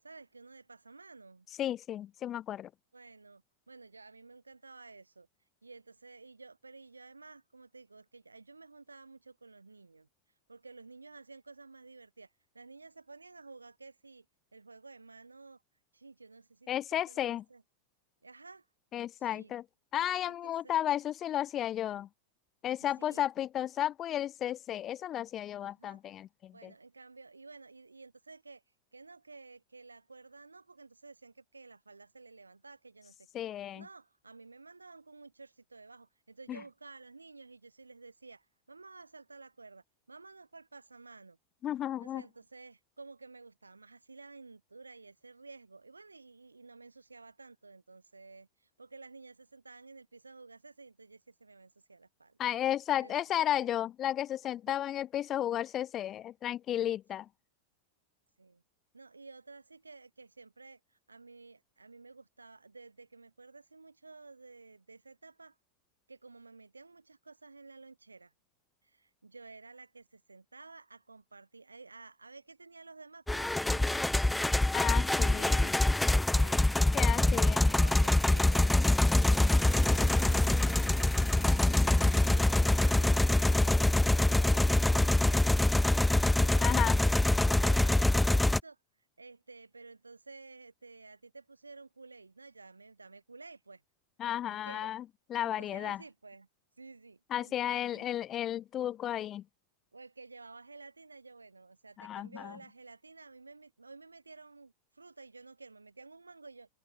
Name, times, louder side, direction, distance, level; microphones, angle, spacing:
voice 1, 0.0-1.5 2.9-5.3 5.6-10.1 10.5-14.3 14.5-15.6 15.9-16.7 17.1-17.6 18.2-18.7 19.2-19.5 20.2-20.8 22.8-23.3 25.6-26.0 26.5-28.6 28.9-33.2 33.7-41.4 42.0-52.4 53.0-53.3 53.6-53.7 54.7-54.8 58.4-58.6 58.9-65.6 66.1-68.3 68.8-74.2 75.0-78.7 79.1-85.6 86.4-88.8 89.2-93.8 94.4-94.9 95.4-96.5 96.8-98.1 99.9-106.7, right 3 dB, 80° right, 7.6 m, -53 dB
voice 2, 1.6-2.7 16.7-17.4 18.9-19.6 19.9-22.1 22.6-26.7 33.3-33.8 36.5-36.6 41.6-42.2 52.4-57.3 74.7-75.7 76.9-77.7 86.6-87.0 94.2-95.0 95.3-96.0 97.3-99.4 102.0-102.6, left 11 dB, 30° left, 1.2 m, -33 dB
sound 1, 73.3-88.6, left 1 dB, 5° left, 0.4 m, -25 dB
figure-of-eight pair, 90°, 0 cm